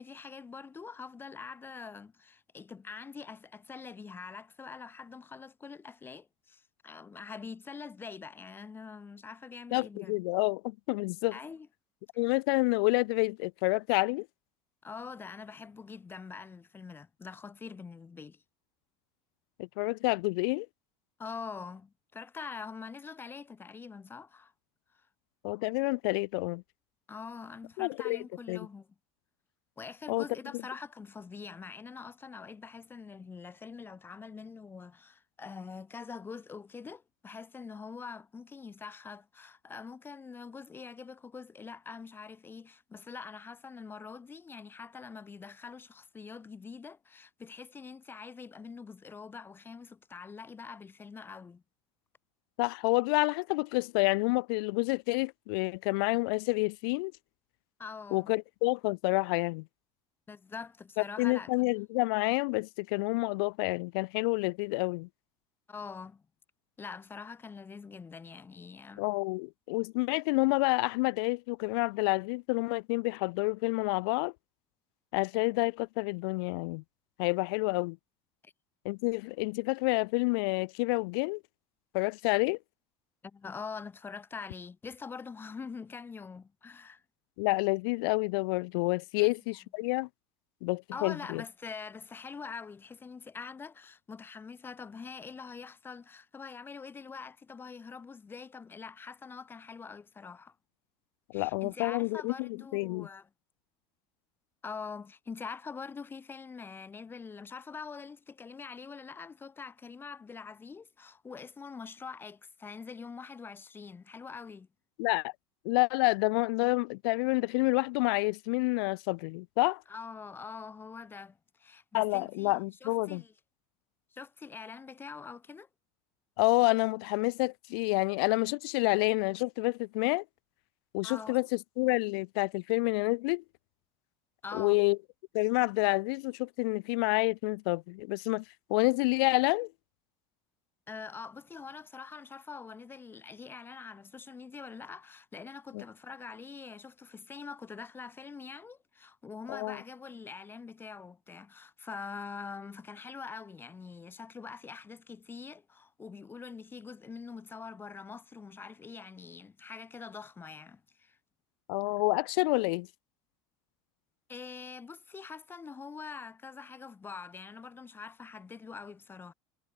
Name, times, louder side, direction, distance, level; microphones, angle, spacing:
voice 1, 0.0-10.2 11.3-11.7 14.8-18.4 21.2-24.5 27.1-28.9 29.8-51.6 57.8-58.3 60.3-61.7 65.7-66.2 66.8-69.0 78.4-78.5 83.2-87.0 89.2-89.3 90.9-100.5 101.3-103.3 104.6-114.7 119.9-123.3 124.1-125.7 131.0-131.4 134.4-134.8 140.9-161.2 164.3-169.3, left 5 dB, 15° left, 1.5 m, -45 dB
voice 2, 9.7-11.3 12.2-14.3 19.6-20.7 25.4-26.6 27.8-28.7 30.1-30.2 30.5-30.6 52.6-57.1 58.1-59.6 61.2-65.1 69.0-74.3 75.1-76.8 77.2-78.0 78.8-81.4 81.9-82.6 87.4-90.1 90.6-91.4 101.3-103.1 115.0-115.3 115.6-119.8 121.9-123.2 126.4-130.2 130.9-133.4 134.5-135.0 135.3-138.4 138.7-139.7 145.7-145.8 149.5-149.8 161.7-162.9, left 27 dB, 80° left, 0.5 m, -28 dB
cardioid pair, 145°, 12 cm